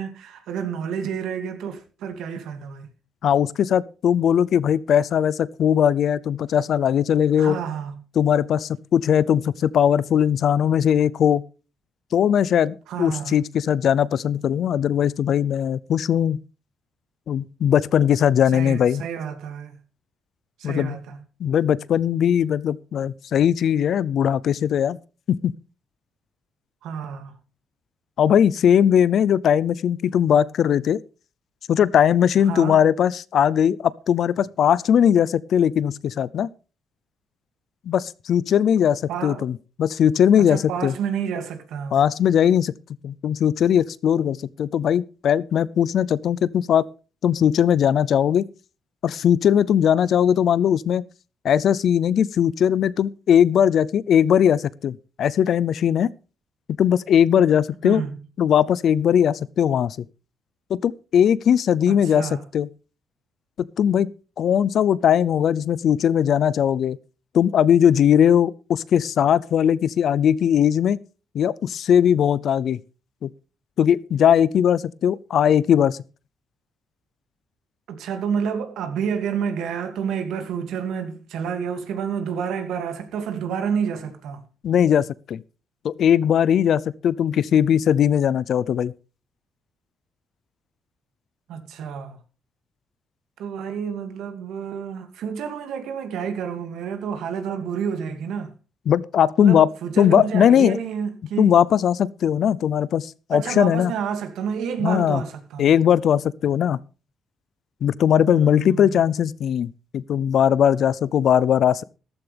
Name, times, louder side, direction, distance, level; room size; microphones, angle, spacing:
voice 1, 0.0-2.9 7.4-8.0 12.9-13.4 18.5-19.8 20.6-21.2 26.8-27.4 32.5-32.8 39.1-39.5 40.5-42.0 57.8-58.1 61.9-62.4 77.9-84.4 91.5-92.2 93.4-98.5 99.4-101.5 103.3-105.7 108.3-108.9, right 7 dB, 80° right, 2.5 m, -29 dB
voice 2, 3.2-7.6 8.2-11.4 12.1-16.4 17.3-19.0 20.6-21.0 21.4-25.0 25.3-25.5 28.2-31.0 31.7-36.5 37.9-40.9 41.9-42.7 43.0-46.8 47.2-48.5 49.0-51.0 51.4-56.1 56.8-58.0 58.4-60.0 60.7-62.7 63.6-64.1 64.4-67.0 67.3-71.0 71.3-72.8 73.2-73.3 73.8-76.0 84.6-85.4 85.8-88.9 98.9-99.7 100.0-100.8 101.4-103.9 104.8-105.2 105.6-106.8 107.8-111.8, left 9 dB, 65° left, 0.6 m, -19 dB
14.0 x 13.0 x 3.5 m
cardioid pair, 90°, 0 cm